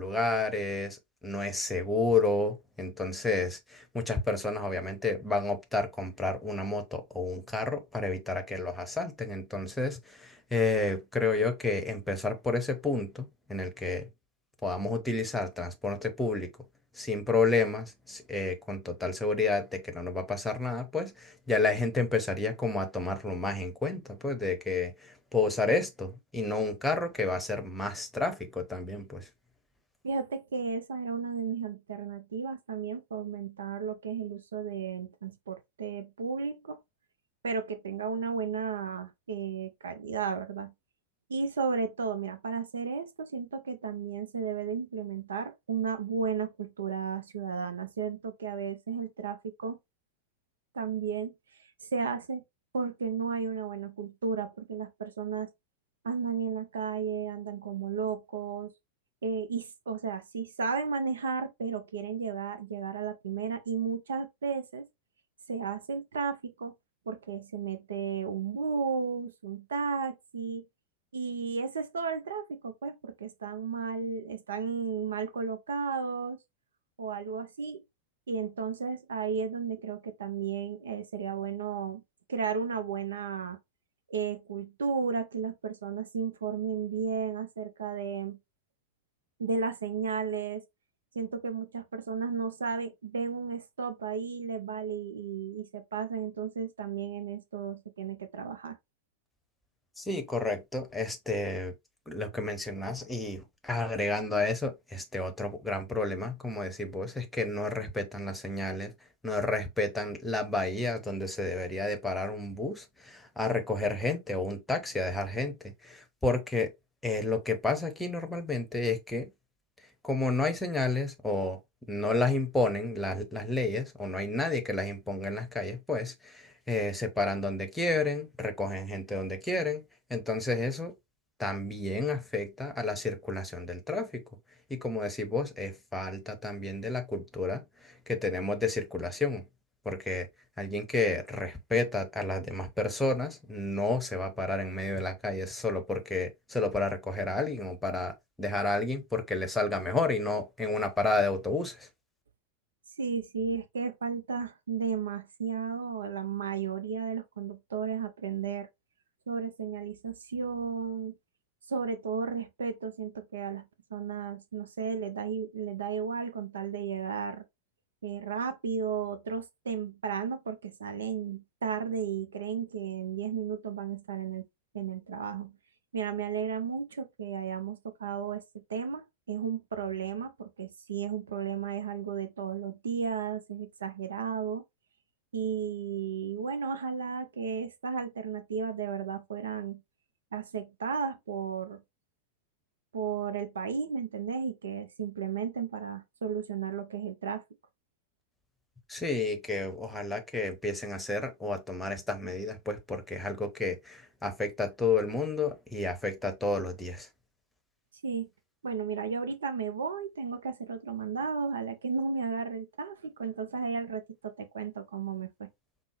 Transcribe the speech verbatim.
lugares, no es seguro. Entonces, muchas personas obviamente van a optar comprar una moto o un carro para evitar a que los asalten. Entonces, eh, creo yo que empezar por ese punto en el que podamos utilizar transporte público sin problemas, s- eh, con total seguridad de que no nos va a pasar nada, pues ya la gente empezaría como a tomarlo más en cuenta, pues de que puedo usar esto y no un carro que va a ser más tráfico también, pues. Fíjate que esa era una de mis alternativas también, fomentar lo que es el uso del transporte público, pero que tenga una buena eh, calidad, ¿verdad? Y sobre todo, mira, para hacer esto siento que también se debe de implementar una buena cultura ciudadana. Siento que a veces el tráfico también se hace porque no hay una buena cultura, porque las personas andan en la calle, andan como locos, eh, y, s- o sea, sí saben manejar, pero quieren llegar, llegar a la primera y muchas veces se hace el tráfico porque se mete un bus, un taxi, y ese es todo el tráfico, pues, porque están mal, están mal colocados o algo así. Y entonces ahí es donde creo que también eh, sería bueno crear una buena eh, cultura, que las personas se informen bien acerca de, de las señales. Siento que muchas personas no saben, ven un stop ahí, les vale y, y se pasan, entonces también en esto se tiene que trabajar. Sí, correcto. Este, lo que mencionas y agregando a eso, este otro gran problema, como decís vos, es que no respetan las señales, no respetan las bahías donde se debería de parar un bus a recoger gente o un taxi a dejar gente. Porque eh, lo que pasa aquí normalmente es que como no hay señales o no las imponen las, las leyes o no hay nadie que las imponga en las calles, pues eh, se paran donde quieren, recogen gente donde quieren. Entonces eso también afecta a la circulación del tráfico. Y como decís vos, es falta también de la cultura que tenemos de circulación. Porque alguien que respeta a las demás personas no se va a parar en medio de la calle solo porque, solo para recoger a alguien o para dejar a alguien porque le salga mejor y no en una parada de autobuses. Sí, sí, es que falta demasiado la mayoría de los conductores aprender sobre señalización, sobre todo respeto. Siento que a las personas, no sé, les da, i- les da igual con tal de llegar eh, rápido, otros temprano porque salen tarde y creen que en diez minutos van a estar en el, en el trabajo. Mira, me alegra mucho que hayamos tocado este tema. Es un problema, porque sí es un problema, es algo de todos los días, es exagerado. Y bueno, ojalá que estas alternativas de verdad fueran aceptadas por, por el país, ¿me entendés? Y que se implementen para solucionar lo que es el tráfico. Sí, que ojalá que empiecen a hacer o a tomar estas medidas, pues porque es algo que afecta a todo el mundo y afecta a todos los días. Sí, bueno, mira, yo ahorita me voy, tengo que hacer otro mandado, ojalá que no me agarre el tráfico, entonces ahí al ratito te cuento cómo me fue.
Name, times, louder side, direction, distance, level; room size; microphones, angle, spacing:
voice 1, 0.0-14.1 14.6-16.5 16.9-29.3 100.0-101.7 102.1-108.9 109.2-116.7 117.0-119.3 120.0-121.6 121.9-129.8 130.1-130.9 131.4-134.2 134.7-139.5 139.8-140.3 140.6-151.9 198.9-207.1, left 3 dB, 5° left, 0.8 m, -31 dB
voice 2, 30.0-36.8 37.4-40.7 41.3-49.8 50.7-51.3 51.9-52.4 52.7-55.5 56.0-58.7 59.2-64.8 65.5-66.7 67.1-70.6 71.1-76.4 77.0-77.8 78.3-82.0 82.3-83.6 84.1-88.4 89.4-90.6 91.1-98.7 153.0-158.7 159.3-161.1 161.7-167.4 168.0-174.4 174.7-175.5 175.9-178.4 178.7-184.6 185.3-189.8 190.3-191.8 192.9-197.4 208.0-208.3 208.6-215.5, right 6 dB, 65° right, 0.5 m, -34 dB
5.2 x 2.0 x 3.3 m
figure-of-eight pair, 90°, 0 cm